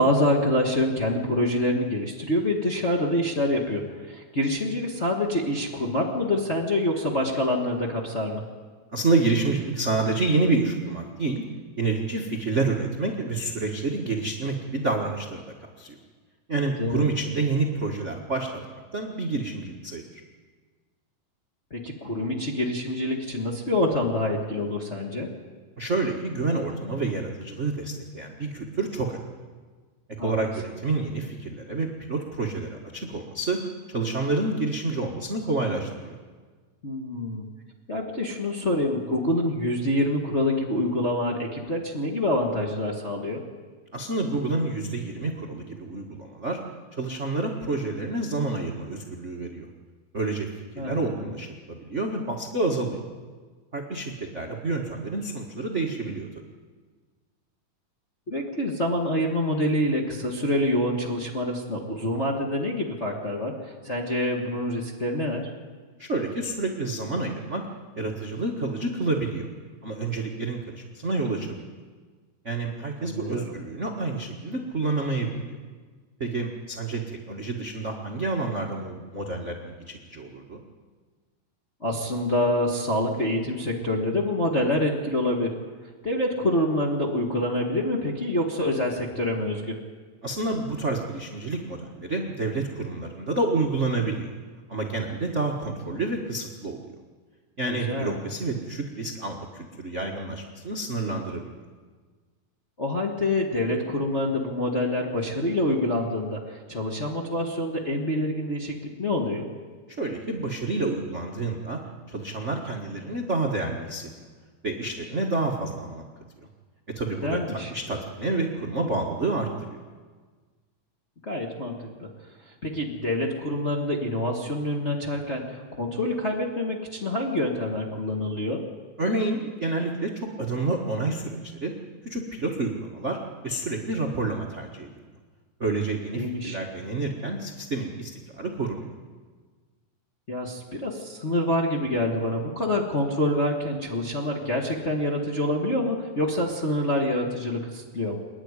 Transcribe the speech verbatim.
Bazı arkadaşlarım kendi projelerini geliştiriyor ve dışarıda da işler yapıyor. Girişimcilik sadece iş kurmak mıdır sence yoksa başka alanları da kapsar mı? Aslında girişimcilik sadece yeni bir iş kurmak değil, yenilikçi fikirler üretmek ve süreçleri geliştirmek gibi davranışları da kapsıyor. Yani kurum Evet. içinde yeni projeler başlatmak da bir girişimcilik sayılır. Peki kurum içi girişimcilik için nasıl bir ortam daha etkili olur sence? Şöyle ki güven ortamı ve yaratıcılığı destekleyen bir kültür çok önemli. Ek olarak Haklısın. yönetimin yeni fikirlere ve pilot projelere açık olması çalışanların girişimci olmasını kolaylaştırıyor. Hmm. Ya bir de şunu sorayım. Google'ın yüzde yirmi kuralı gibi uygulamalar ekipler için ne gibi avantajlar sağlıyor? Aslında Google'ın yüzde yirmi kuralı gibi uygulamalar çalışanlara projelerine zaman ayırma özgürlüğü veriyor. Böylece fikirler Ha. olgunlaştırılabiliyor ve baskı azalıyor. Farklı şirketlerde bu yöntemlerin sonuçları değişebiliyor tabii. Sürekli zaman ayırma modeliyle kısa süreli yoğun çalışma arasında uzun vadede ne gibi farklar var? Sence bunun riskleri neler? Şöyle ki sürekli zaman ayırmak yaratıcılığı kalıcı kılabiliyor ama önceliklerin karışmasına yol açabiliyor. Yani herkes bu Anladım. özgürlüğünü aynı şekilde kullanamayabiliyor. Peki sence teknoloji dışında hangi alanlarda bu modeller ilgi çekici olurdu? Aslında sağlık ve eğitim sektöründe de bu modeller etkili olabilir. Devlet kurumlarında uygulanabilir mi peki yoksa özel sektöre mi özgü? Aslında bu tarz girişimcilik modelleri devlet kurumlarında da uygulanabiliyor. Ama genelde daha kontrollü ve kısıtlı oluyor. Yani Güzel. bürokrasi ve düşük risk alma kültürü yaygınlaşmasını sınırlandırabiliyor. O halde devlet kurumlarında bu modeller başarıyla uygulandığında çalışan motivasyonunda en belirgin değişiklik ne oluyor? Şöyle ki başarıyla uygulandığında çalışanlar kendilerini daha değerli hissediyor ve işlerine daha fazla anlam katıyor. E tabi bu da ta- Güzelmiş. iş tatmini ve kuruma bağlılığı arttırıyor. Gayet mantıklı. Peki devlet kurumlarında inovasyonun önünü açarken kontrolü kaybetmemek için hangi yöntemler kullanılıyor? Örneğin genellikle çok adımlı onay süreçleri, küçük pilot uygulamalar ve sürekli raporlama tercih ediliyor. Böylece yeni İyiymiş. fikirler denenirken sistemin istikrarı korunuyor. Ya s- biraz sınır var gibi geldi bana. Bu kadar kontrol verken çalışanlar gerçekten yaratıcı olabiliyor mu? Yoksa sınırlar yaratıcılığı kısıtlıyor mu?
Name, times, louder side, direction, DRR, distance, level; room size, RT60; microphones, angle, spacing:
voice 1, 0.0-8.4 16.8-17.1 21.7-25.3 30.2-30.3 36.8-37.4 37.9-43.4 50.8-51.4 58.3-65.4 73.0-73.5 81.8-85.5 86.0-89.8 97.7-98.2 102.8-108.7 109.0-109.5 117.2-117.7 121.2-122.1 122.6-125.4 125.8-128.6 136.1-136.6 140.3-148.2, left 1 dB, 30° left, -1 dB, 1.3 m, -26 dB
voice 2, 8.9-11.4 11.8-15.4 15.8-16.0 16.5-20.0 25.8-29.2 30.2-33.6 33.9-36.1 43.9-46.6 47.0-49.7 50.1-50.5 50.7-53.0 53.7-56.3 66.0-67.6 68.0-69.5 69.8-71.6 72.4-75.6 76.2-80.6 90.2-94.3 94.7-96.8 97.6-101.5 110.0-111.8 112.1-114.1 114.6-116.0 116.9-119.8 129.0-131.7 132.0-134.9 135.6-138.9, right 3 dB, 45° right, 1 dB, 0.9 m, -28 dB
26.5 x 11.0 x 9.8 m, 1.5 s
omnidirectional pair, 4.1 m